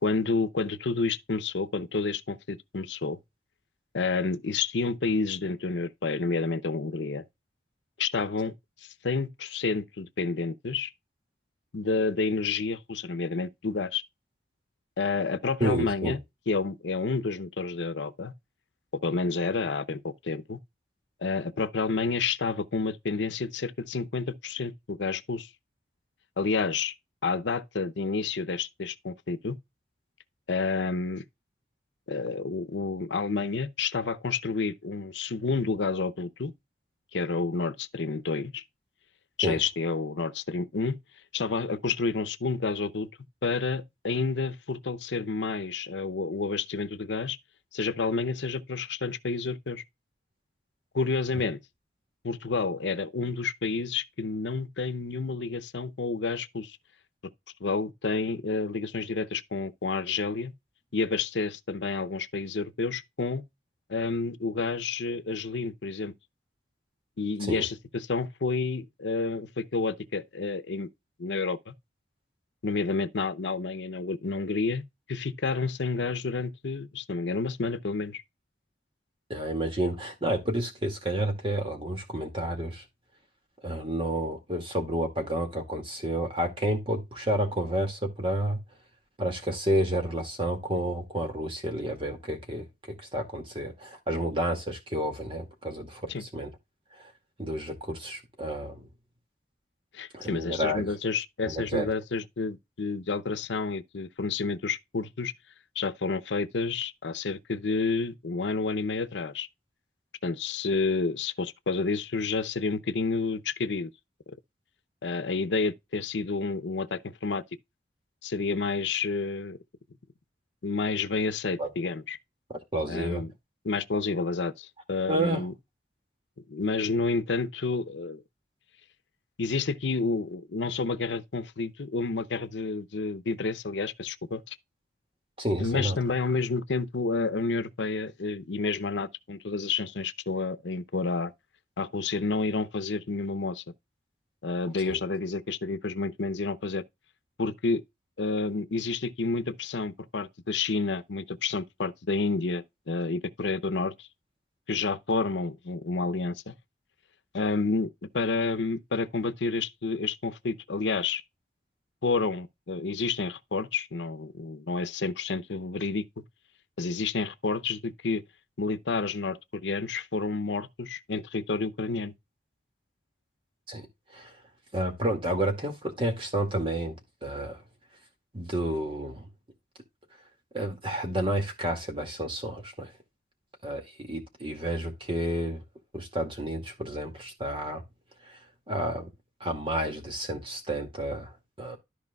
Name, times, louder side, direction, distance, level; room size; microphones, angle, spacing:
voice 1, 0.0-3.2 3.9-7.2 8.0-8.5 9.0-10.9 11.7-14.0 15.0-16.2 16.5-18.3 19.0-20.6 21.2-25.5 26.4-26.9 27.2-29.6 30.5-31.2 32.1-36.5 37.1-38.6 39.4-41.0 41.3-43.1 43.4-47.4 47.7-49.8 50.9-51.6 52.2-56.8 57.6-60.5 60.9-63.4 63.9-66.1 67.2-70.9 71.2-71.7 72.6-74.8 75.1-78.2 96.1-96.2 99.9-105.3 105.8-109.5 110.2-113.9 115.0-117.4 118.2-119.6 120.6-122.2 122.9-123.3 123.6-125.5 126.5-128.2 129.4-134.6 135.6-141.3 141.8-143.6 144.4-146.8 147.4-147.8 148.2-154.1 154.7-156.5 157.3-157.9 158.1-161.2 162.0-166.1 166.8-168.2 168.6-172.1, left 4 dB, 90° left, 0.7 m, -29 dB
voice 2, 15.6-16.2 39.4-39.6 67.4-67.7 79.3-82.8 83.6-88.6 89.2-96.5 97.4-98.8 100.1-100.9 101.5-101.9 121.6-121.7 122.7-123.2 125.1-125.5 135.4-136.0 144.9-145.0 173.7-173.9 174.1-174.3 174.7-177.6 178.3-179.3 180.5-182.9 183.6-185.6 185.9-187.8 188.3-188.4 188.7-189.1 189.4-191.8, right 1 dB, 30° right, 2.1 m, -30 dB
13.5 x 4.8 x 2.3 m
head